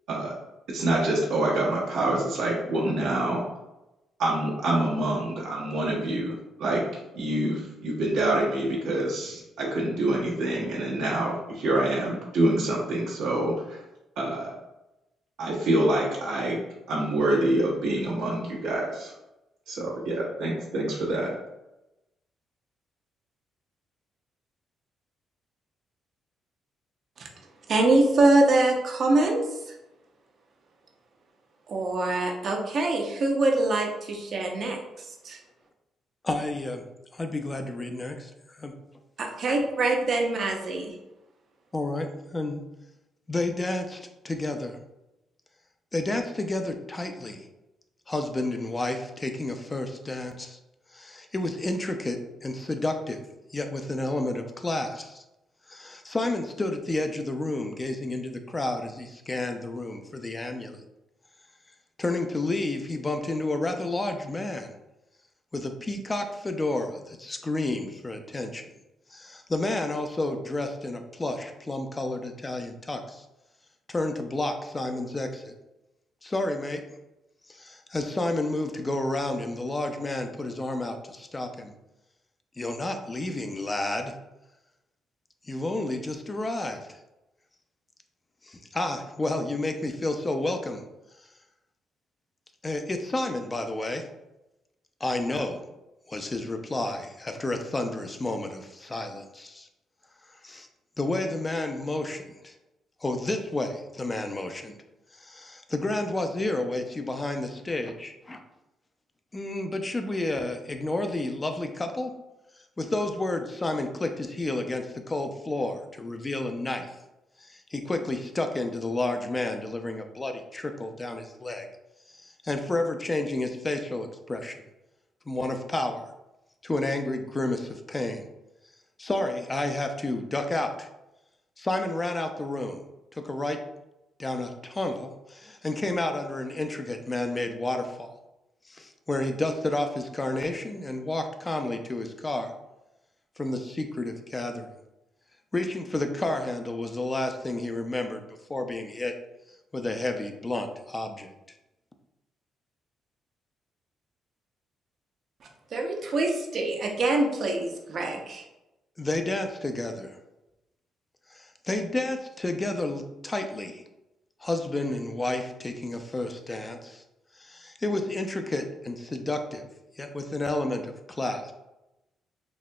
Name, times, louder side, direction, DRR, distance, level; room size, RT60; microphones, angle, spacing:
voice 1, 0.7-3.4 4.2-6.3 6.6-6.8 7.1-13.8 14.2-14.5 15.4-16.6 16.9-19.1 19.7-21.3, right 1 dB, 85° right, -4 dB, 1.1 m, -26 dB
voice 2, 27.7-29.8 31.7-35.4 39.2-41.0 155.7-158.4, right 2 dB, 55° right, 2 dB, 0.6 m, -24 dB
voice 3, 36.2-36.8 37.1-38.7 39.5-39.6 41.7-42.6 43.3-44.8 45.9-47.5 48.1-50.6 50.9-53.2 53.5-55.2 55.7-60.8 62.0-64.7 65.5-68.7 69.1-73.3 73.9-75.5 76.2-76.8 77.5-81.7 82.6-84.1 85.4-87.0 88.4-90.8 92.6-94.1 95.0-95.6 96.1-99.7 100.3-100.7 101.0-102.5 103.0-104.7 105.1-108.4 109.3-112.1 112.8-116.9 117.4-121.7 122.1-124.6 125.3-126.0 126.6-128.3 129.0-130.9 131.6-132.8 133.1-133.6 134.2-138.2 138.6-142.5 143.4-144.7 145.5-149.1 149.7-151.3 159.0-160.2 161.3-163.8 164.4-167.0 167.4-169.7 170.0-171.5, left 2 dB, 25° left, 6 dB, 0.4 m, -31 dB
4.1 x 2.8 x 2.2 m, 0.95 s
cardioid pair, 90°, 0 cm